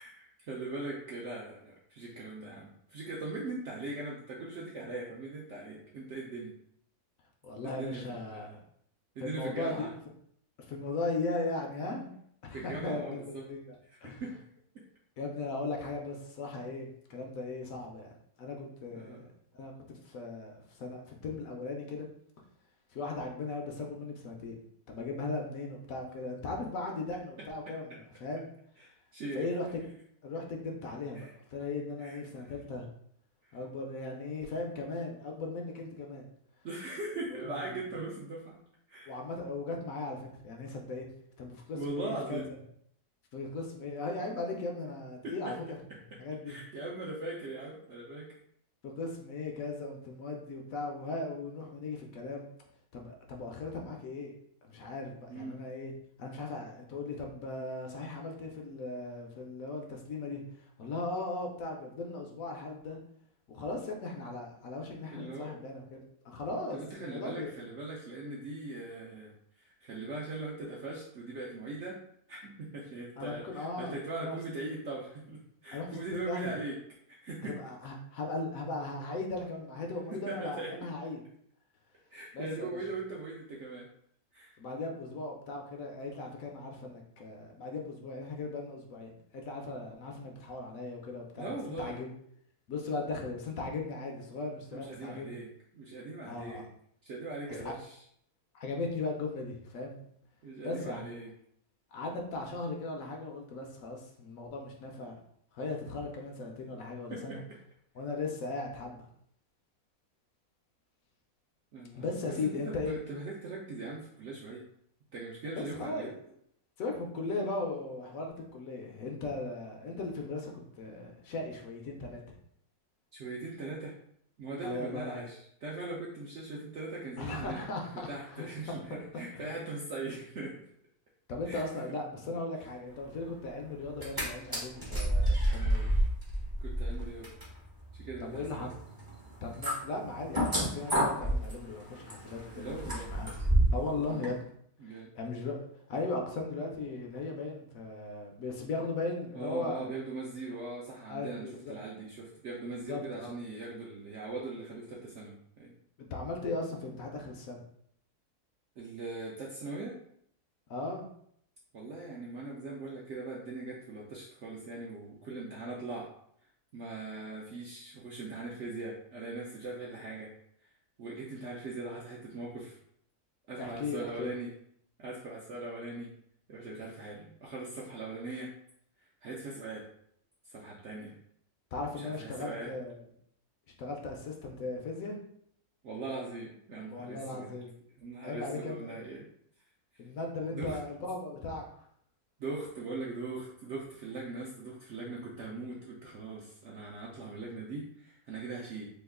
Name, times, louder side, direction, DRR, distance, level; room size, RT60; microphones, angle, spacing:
voice 1, 0.0-6.5 7.6-8.6 9.2-9.9 12.5-13.4 13.9-14.4 18.9-19.2 28.8-29.5 31.1-31.3 32.0-32.2 33.4-33.6 36.6-38.6 38.9-39.2 41.7-42.5 45.2-45.5 46.5-48.3 55.3-55.6 65.1-65.5 66.7-69.3 69.6-72.0 72.3-76.8 77.1-77.5 80.1-80.9 82.1-83.9 84.3-84.5 91.3-92.0 94.7-96.7 97.0-98.0 100.4-101.3 107.1-107.4 111.7-114.6 115.1-116.1 123.1-123.9 124.4-127.6 127.9-130.6 131.5-131.6 136.6-137.3 138.0-138.7 142.5-143.1 144.1-144.3 144.8-145.1 149.3-155.8 158.8-160.0 161.7-166.1 166.7-170.3 171.0-172.8 173.5-174.5 175.0-176.1 176.5-178.5 179.2-179.8 180.5-181.2 182.0-182.7 185.8-187.5 188.0-189.3 189.9-190.1 190.5-190.8 192.4-198.9, right 2 dB, 65° right, -3 dB, 0.7 m, -40 dB
voice 2, 7.4-8.5 9.2-9.9 10.6-12.1 12.4-13.8 14.0-14.2 15.2-18.1 18.4-19.2 19.5-22.1 22.9-24.6 24.9-28.5 29.3-29.8 30.2-32.9 33.5-36.2 37.4-37.7 39.1-41.0 41.4-42.4 43.3-45.8 46.2-46.6 48.8-52.5 52.9-54.3 54.6-55.9 56.2-60.4 60.8-63.0 63.5-67.6 73.2-74.0 74.2-74.4 75.7-76.5 77.4-81.2 82.3-82.8 84.6-92.1 92.7-95.4 96.3-96.7 97.5-97.7 98.5-100.0 100.6-101.1 101.9-105.2 105.5-107.4 107.9-109.1 111.9-113.0 115.5-116.1 116.8-122.2 124.6-125.2 127.2-128.5 129.3-129.4 131.3-135.9 138.2-138.7 139.4-143.3 143.7-144.4 144.9-145.6 145.9-149.9 151.1-151.7 152.9-153.3 156.1-157.6 160.7-161.1 173.6-174.3 181.7-183.0 183.8-185.2 186.9-187.7 188.2-188.9 190.0-191.7, left 3 dB, 70° left, 1 dB, 0.9 m, -38 dB
sound 1, 133.8-134.2 134.5-143.9 144.2-144.3, right 1 dB, 20° right, 0.5 m, -30 dB
2.9 x 2.4 x 3.5 m, 0.68 s
omnidirectional pair, 1.7 m